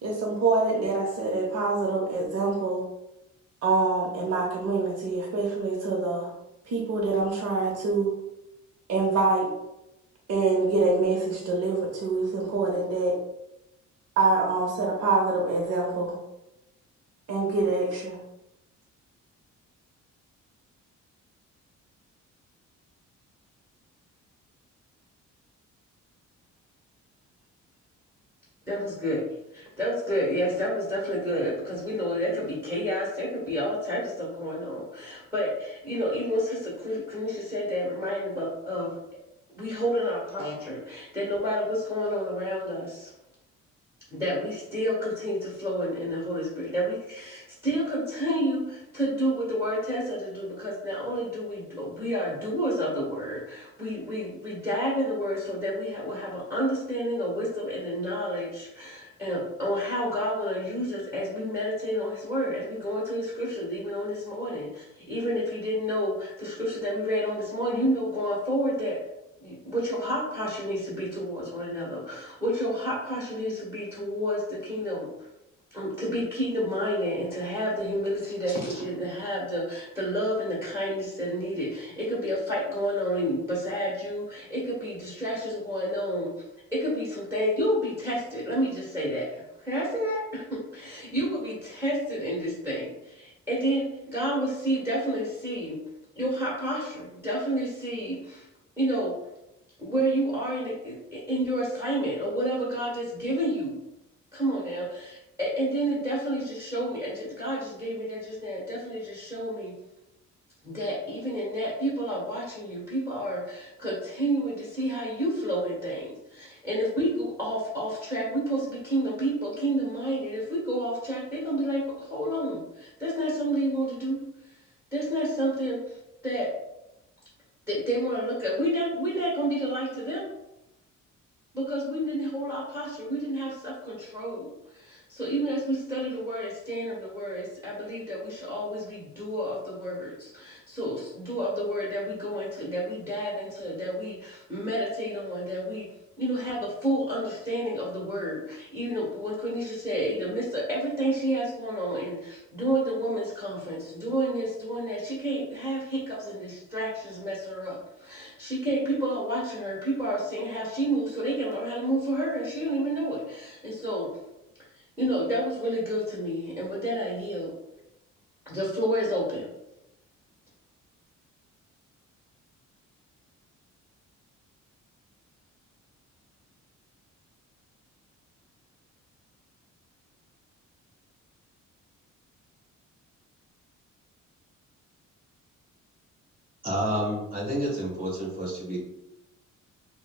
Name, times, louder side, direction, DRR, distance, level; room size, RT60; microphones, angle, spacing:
voice 1, 0.0-2.8 3.6-6.3 6.7-8.1 8.9-9.5 10.3-13.2 14.2-16.2 17.3-18.2, right 3 dB, 55° right, -1 dB, 0.7 m, -25 dB
voice 2, 28.7-29.2 29.5-38.9 39.5-43.1 44.1-69.0 69.4-75.1 75.7-86.3 86.7-95.8 96.1-98.4 98.8-99.1 99.8-103.7 104.3-109.7 110.6-124.2 124.9-126.0 126.2-126.5 127.7-130.3 131.5-145.9 146.2-164.1 165.0-167.5 168.5-169.5, equal, 10° right, -6 dB, 1.2 m, -30 dB
voice 3, 186.6-188.8, equal, 30° right, -4 dB, 1.4 m, -29 dB
5.1 x 2.0 x 2.2 m, 0.90 s
cardioid pair, 90°, 30 cm